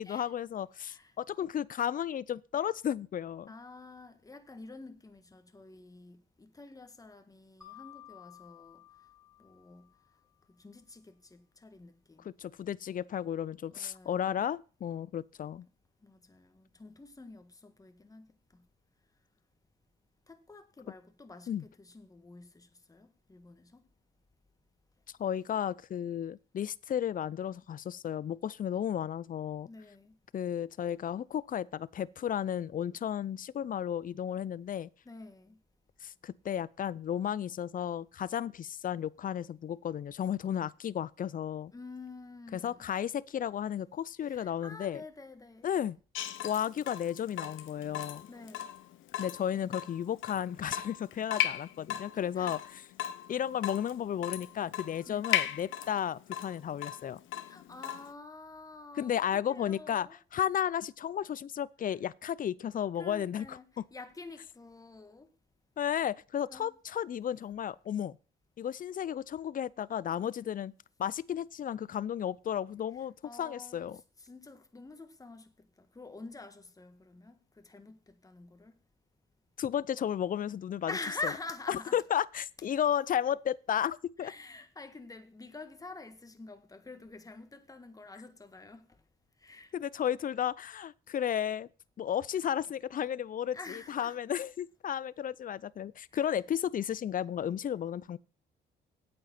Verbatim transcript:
기도 하고 해서 어, 조금 그 감흥이 좀 떨어지더라고요. 아, 약간 이런 느낌이죠. 저희 이탈리아 사람이 한국에 와서 뭐 그 김치찌개집 차린 느낌. 그렇죠. 부대찌개 팔고 이러면 좀 네, 어라라? 어, 그렇죠. 맞아요. 정통성이 없어 보이긴 하겠다. 타코야끼 그, 말고 또 음. 맛있게 드신 거 뭐 있으셨어요? 일본에서? 저희가 그 리스트를 만들어서 갔었어요. 먹고 싶은 게 너무 많아서. 네, 그 저희가 후쿠오카에다가 베프라는 온천 시골 마을로 이동을 했는데 네. 그때 약간 로망이 있어서 가장 비싼 료칸에서 묵었거든요. 정말 돈을 아끼고 아껴서. 그래서 음, 가이세키라고 하는 그 코스 요리가 아, 나오는데 네네네. 네! 와규가 네 점이 나온 거예요. 네. 근데 저희는 그렇게 유복한 가정에서 태어나지 않았거든요. 그래서 이런 걸 먹는 법을 모르니까 그 네 점을 냅다 불판에 다 올렸어요. 아, 근데 알고 보니까 어떡해요. 하나하나씩 정말 조심스럽게 약하게 익혀서 먹어야 된다고. 그러니까요. 야끼니쿠. 네, 그래서 어, 첫, 첫 입은 정말, 어머, 이거 신세계고 천국에 했다가 나머지들은 맛있긴 했지만 그 감동이 없더라고. 너무 아, 속상했어요. 진짜 너무 속상하셨겠다. 그걸 언제 아셨어요, 그러면? 그 잘못됐다는 거를? 두 번째 점을 먹으면서 눈을 마주쳤어요. 이거 잘못됐다. 아니, 근데 미각이 살아 있으신가 보다. 그래도 그게 잘못됐다는 걸 아셨잖아요. 근데 저희 둘 다, 그래, 뭐 없이 살았으니까 당연히 모르지. 다음에는, 다음에 그러지 말자. 그래. 그런 에피소드 있으신가요? 뭔가 음식을 먹는 방,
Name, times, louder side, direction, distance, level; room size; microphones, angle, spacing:
voice 1, 0.0-3.5 12.2-15.7 21.5-21.6 25.2-29.7 30.3-34.9 36.0-41.7 42.5-45.0 45.6-46.0 46.4-48.3 49.2-52.8 53.3-57.2 59.0-63.8 65.8-68.2 68.6-70.7 71.0-74.0 79.6-81.0 81.7-84.3 89.7-91.7 92.0-98.2, left 9 dB, 45° left, 0.5 m, -33 dB
voice 2, 0.8-1.1 3.5-8.8 9.4-9.9 10.5-12.3 13.7-14.3 16.0-18.6 20.3-23.8 29.6-30.2 35.0-35.6 41.7-42.9 44.2-45.7 48.3-48.7 52.1-52.6 55.1-55.2 57.4-60.2 63.0-65.3 66.5-66.7 70.4-70.5 73.2-78.8 80.9-82.0 84.2-89.0 89.4-89.7 93.5-94.2 96.1-96.2, left 3 dB, 15° left, 1.5 m, -47 dB
Mallet percussion, 7.6-10.4, left 13 dB, ahead, 5.1 m, -55 dB
Water tap faucet / Drip, 46.1-58.1, left 12 dB, 85° left, 0.9 m, -37 dB
8.7 x 7.8 x 5.9 m
cardioid pair, 90°, 20 cm